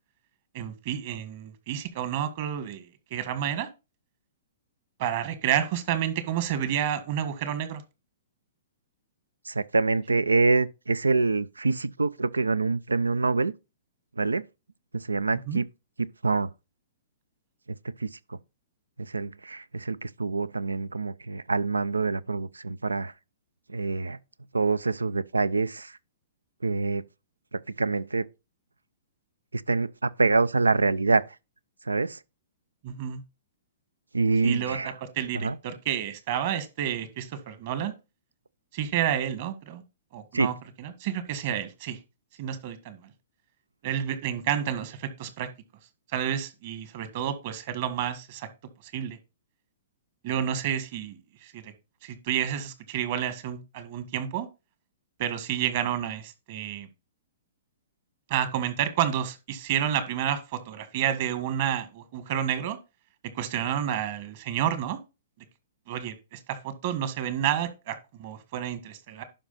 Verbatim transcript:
en, fi- en física, o no me acuerdo de qué rama era, para recrear justamente cómo se vería un agujero negro. Exactamente, eh, es el físico, creo que ganó un premio Nobel, ¿vale? Que se llama Ujú. Kip, Kip Thorne, este físico. Es el, es el que estuvo también como que al mando de la producción para eh, todos esos detalles que prácticamente estén apegados a la realidad, ¿sabes? Ujú. Sí, Y, luego aparte el ajá, director que estaba, este Christopher Nolan, sí que era él, ¿no? Creo. O no, sí, creo que no. Sí, creo que sí era él. Sí, sí, no estoy tan mal. A él le encantan los efectos prácticos, ¿sabes? Y sobre todo, pues ser lo más exacto posible. Luego no sé si, si, re- si tú llegas a escuchar igual hace un- algún tiempo, pero sí llegaron a este a comentar cuando s- hicieron la primera fotografía de un agujero negro, le cuestionaron al señor, ¿no? De que, oye, esta foto no se ve nada a como fuera interestelar.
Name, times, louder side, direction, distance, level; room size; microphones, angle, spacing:
voice 1, 0.5-3.7 5.0-7.8 15.5-15.6 32.8-33.2 34.4-37.9 38.7-39.8 40.1-42.0 42.4-43.1 43.8-45.5 46.1-48.5 48.8-49.2 50.2-51.7 52.0-54.5 55.2-56.9 58.3-62.8 63.3-65.0 65.9-69.2, right 10 dB, 50° right, 1.7 m, -30 dB
voice 2, 9.5-13.5 14.2-14.4 14.9-15.7 16.2-16.5 18.0-18.4 19.0-23.1 23.7-24.2 24.5-25.9 26.6-27.0 27.5-28.2 29.5-31.2 31.9-32.2 34.1-34.9 35.3-35.6 40.3-40.5, right 3 dB, 90° right, 0.5 m, -26 dB
11.5 x 5.0 x 4.2 m
hypercardioid pair, 120°, 0 cm